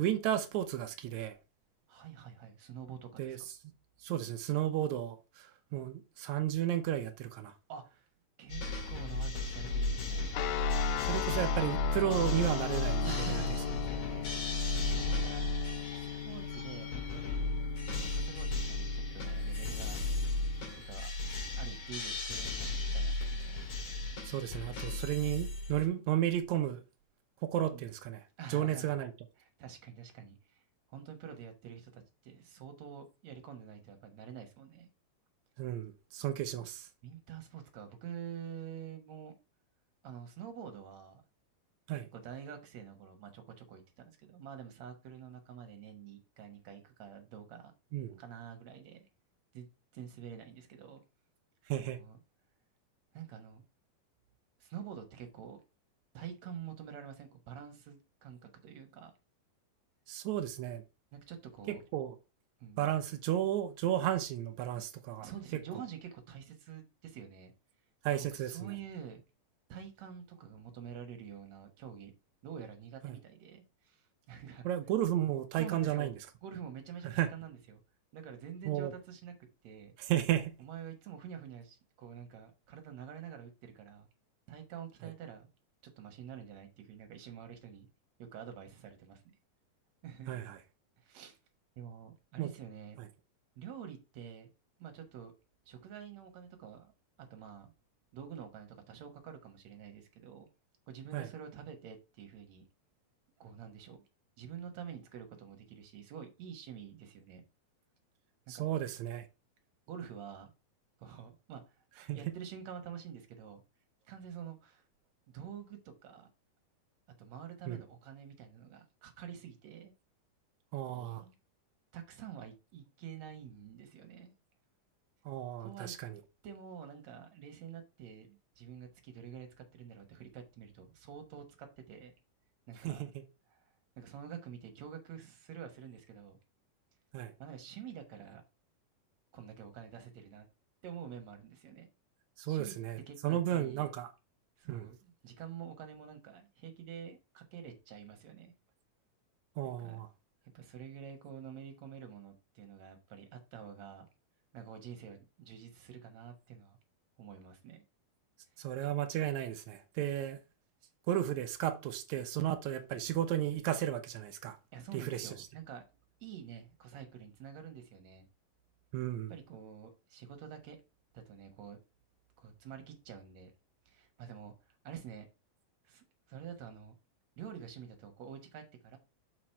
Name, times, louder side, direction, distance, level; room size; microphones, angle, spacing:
voice 1, 0.0-1.3 3.2-3.4 4.0-7.5 11.0-13.4 24.2-26.8 27.4-28.2 28.5-29.1 35.6-36.9 41.9-42.1 47.9-48.2 51.7-52.0 60.1-60.8 61.7-62.1 62.8-65.3 68.0-68.6 73.0-73.1 74.6-76.1 77.1-77.3 78.7-78.9 80.0-80.5 90.3-90.6 92.4-92.5 101.1-101.3 108.5-109.3 112.1-112.2 117.7-117.8 120.7-121.2 125.2-126.2 132.8-133.1 137.1-137.3 142.4-143.0 143.2-144.1 144.7-144.9 149.6-150.1 158.6-160.4 161.1-164.6 164.9-165.3 168.9-169.3, right 12 dB, 85° right, 1.6 m, -33 dB
voice 2, 1.9-3.4 7.7-8.0 8.4-10.3 13.0-15.5 15.9-17.4 17.9-20.0 20.7-21.1 21.6-23.6 27.7-27.9 28.4-29.0 29.4-30.6 30.9-34.9 36.6-36.7 37.0-39.3 40.0-41.2 41.9-47.7 48.2-49.0 49.5-49.7 49.9-51.0 51.8-52.2 53.1-53.6 54.6-55.6 56.1-59.1 61.1-61.8 62.6-62.9 65.2-67.5 68.1-69.2 69.7-72.2 72.4-74.7 75.6-76.1 76.4-77.8 78.1-79.3 79.6-79.9 80.6-84.1 84.5-85.5 85.8-87.9 88.2-89.4 90.0-90.5 91.0-91.4 91.8-93.0 93.6-94.5 94.8-95.3 95.7-96.9 97.2-97.7 98.1-100.5 100.9-102.6 103.4-104.0 104.4-107.4 108.5-108.7 109.9-110.5 111.0-111.6 112.1-113.6 114.1-114.8 115.3-116.3 117.2-119.9 120.8-121.4 121.9-124.3 125.6-126.0 126.4-132.1 132.7-133.1 133.5-133.6 134.0-136.4 137.4-138.4 139.3-140.5 140.8-141.9 142.5-142.7 143.1-143.9 144.6-148.5 149.6-150.0 150.5-154.1 154.5-156.8 157.2-157.8 162.9-163.2 164.7-165.8 166.2-168.3 169.3-170.8 171.1-171.8 172.4-173.5 173.9-174.5 174.8-175.3 175.8-177.0 177.4-179.0, right 8 dB, 60° right, 2.1 m, -47 dB
sound 1, 8.5-25.9, left 2 dB, 55° left, 3.3 m, -35 dB
sound 2, 10.3-20.7, left 13 dB, 85° left, 2.4 m, -39 dB
6.1 x 5.1 x 4.4 m
omnidirectional pair, 4.3 m